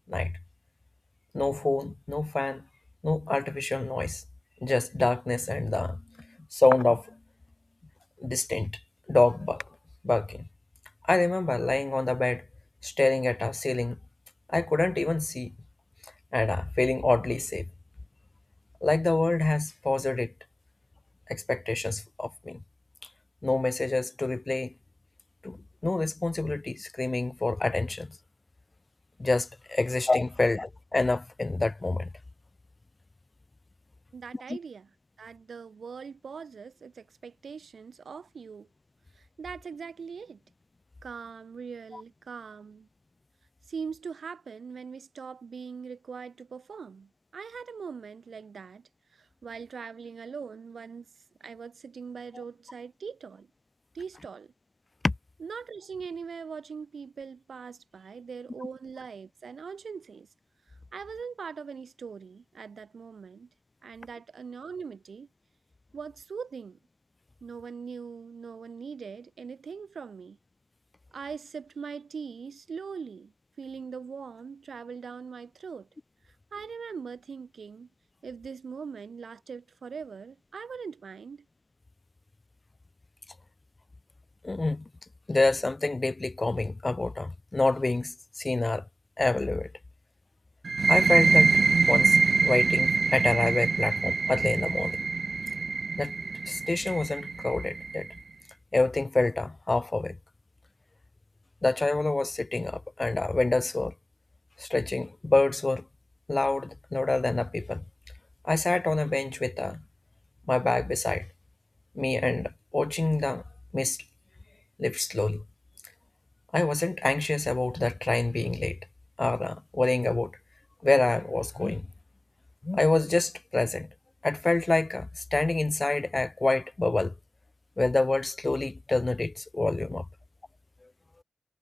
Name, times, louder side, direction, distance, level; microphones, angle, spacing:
voice 1, 1.3-2.6 3.0-4.2 4.6-6.0 6.5-7.1 8.2-8.8 9.1-9.6 10.0-10.5 11.1-12.4 12.8-14.0 14.5-15.5 16.3-17.6 18.8-20.3 21.3-22.6 23.4-24.7 25.4-25.6 25.8-28.2 29.2-32.1 84.4-84.8 85.3-88.8 89.2-89.7 90.9-91.6 91.9-92.2 92.4-95.0 96.0-96.1 96.5-98.1 98.7-100.2 101.6-103.9 104.6-105.8 106.3-107.8 108.4-109.8 110.5-111.3 111.9-113.4 113.7-114.0 114.8-115.4 116.5-118.8 119.2-120.3 120.8-121.9 122.6-123.9 124.2-127.1 127.8-130.1, left 2 dB, 35° left, 0.8 m, -27 dB
voice 2, 34.1-34.9 35.2-38.7 39.1-40.4 41.0-42.9 43.7-51.0 51.4-53.5 53.9-54.5 55.4-60.3 60.9-63.5 63.8-65.3 65.9-66.8 67.4-70.4 71.1-73.3 73.6-75.9 76.2-77.9 78.2-81.4, right 6 dB, 80° right, 6.7 m, -41 dB
sound 1, 90.7-98.1, right 4 dB, 60° right, 1.2 m, -24 dB
wide cardioid pair, 75°, 0 cm